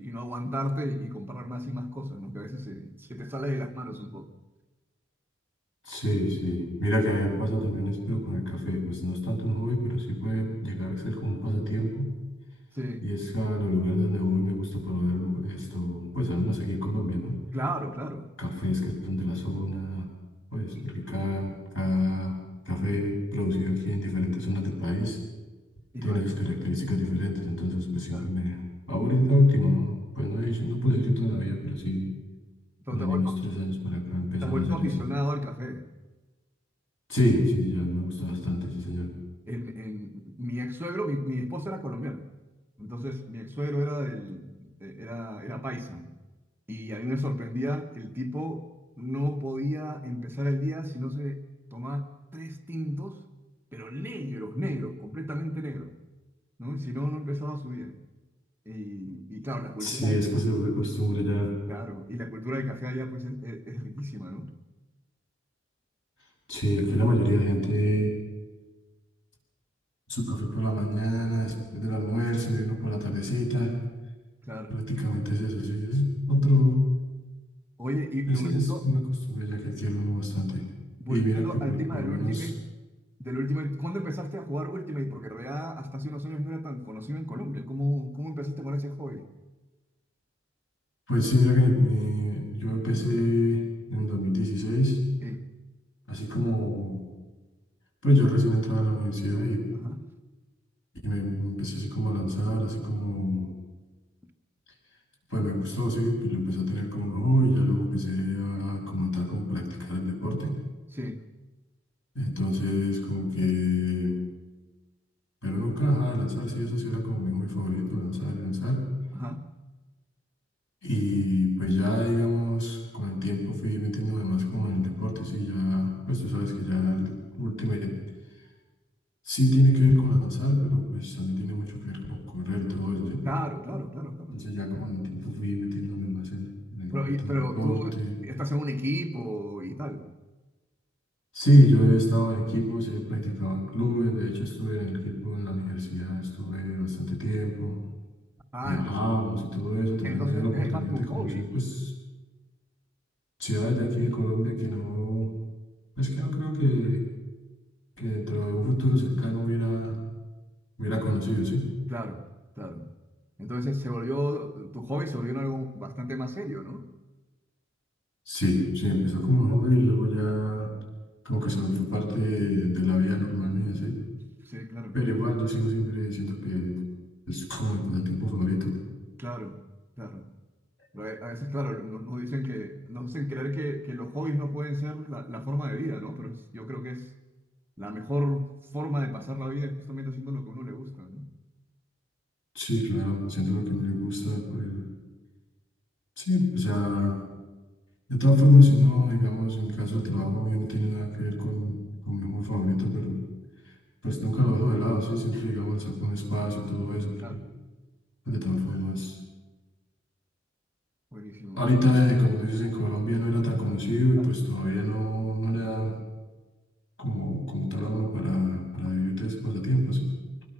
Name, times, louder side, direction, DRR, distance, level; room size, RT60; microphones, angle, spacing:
voice 1, 0.0-4.3 12.7-13.0 17.5-18.3 20.7-20.9 25.9-26.2 28.1-28.4 32.8-33.4 34.4-35.9 39.5-42.3 42.8-46.1 46.7-48.6 49.0-51.4 51.7-53.2 53.7-55.9 56.6-58.0 58.6-60.1 61.7-64.5 74.4-74.8 77.8-78.8 81.0-82.7 83.2-89.3 95.2-95.4 99.7-100.0 110.9-111.2 119.1-119.5 133.2-134.4 136.9-140.1 148.5-148.8 150.0-151.5 161.9-162.2 162.6-162.9 163.4-166.9 174.4-175.0 179.2-179.6 180.0-180.3 180.9-187.1 187.8-191.3 207.2-207.4 208.3-208.4 211.1-211.6, equal, 10° right, 4 dB, 1.2 m, -33 dB
voice 2, 5.9-12.1 13.0-17.4 18.4-20.1 20.5-22.4 22.7-25.2 26.0-28.6 28.9-32.1 32.9-34.9 37.1-39.1 59.8-61.5 66.5-68.1 70.1-73.8 74.7-76.9 78.3-79.0 79.3-80.6 81.1-82.5 91.1-93.6 93.9-95.0 96.1-97.0 98.0-99.6 101.0-103.5 105.3-110.6 112.1-114.2 115.4-118.9 120.8-127.9 129.3-133.2 134.3-137.0 137.2-138.1 141.3-147.8 148.6-151.9 153.4-155.3 156.0-157.0 158.0-160.0 160.8-161.7 168.3-170.7 171.2-174.0 174.9-176.8 177.3-178.8 192.5-194.9 196.2-197.2 198.1-201.8 202.1-203.2 204.0-207.4 208.3-209.1 211.6-216.0 217.0-220.1, left 1 dB, 90° left, 1 dB, 6.7 m, -26 dB
24.0 x 21.5 x 6.2 m, 1.2 s
head